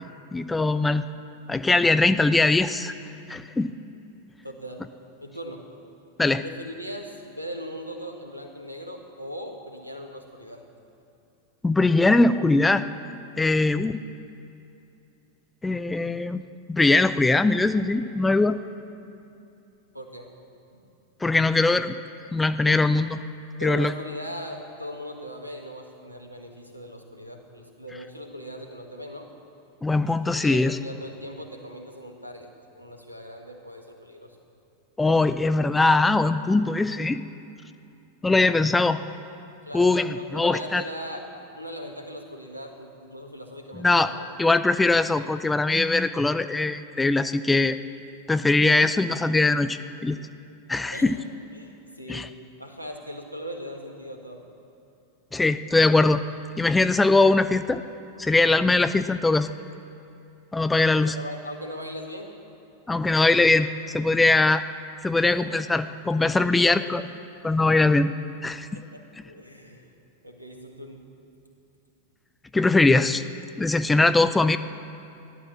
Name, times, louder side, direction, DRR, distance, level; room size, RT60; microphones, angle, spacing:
voice 1, 0.3-1.0 1.5-2.9 3.3-3.7 6.2-6.4 11.6-12.8 13.4-14.0 15.6-16.4 16.7-18.6 21.2-21.9 22.3-23.2 23.6-23.9 29.8-30.8 35.0-37.2 38.2-39.0 39.7-40.8 43.8-44.1 44.4-47.8 48.3-50.2 50.7-51.2 52.1-52.3 55.3-56.2 56.6-57.8 58.2-59.5 60.5-61.1 62.9-64.6 65.0-67.0 67.4-68.1 68.4-68.7 72.5-73.2 73.6-74.6, left 3 dB, 10° left, 11 dB, 0.5 m, -21 dB
voice 2, 4.4-4.9 5.2-5.7 6.4-10.6 19.9-20.3 20.7-20.8 23.6-29.3 30.2-32.5 32.8-34.4 39.7-41.2 41.5-44.2 50.9-51.3 51.5-54.5 56.8-57.1 60.9-62.3 65.2-65.5 66.3-66.8 68.7-69.9 70.2-71.1, equal, 85° right, 3 dB, 1.7 m, -39 dB
15.0 x 11.5 x 7.2 m, 2.7 s
figure-of-eight pair, 90°, 0 cm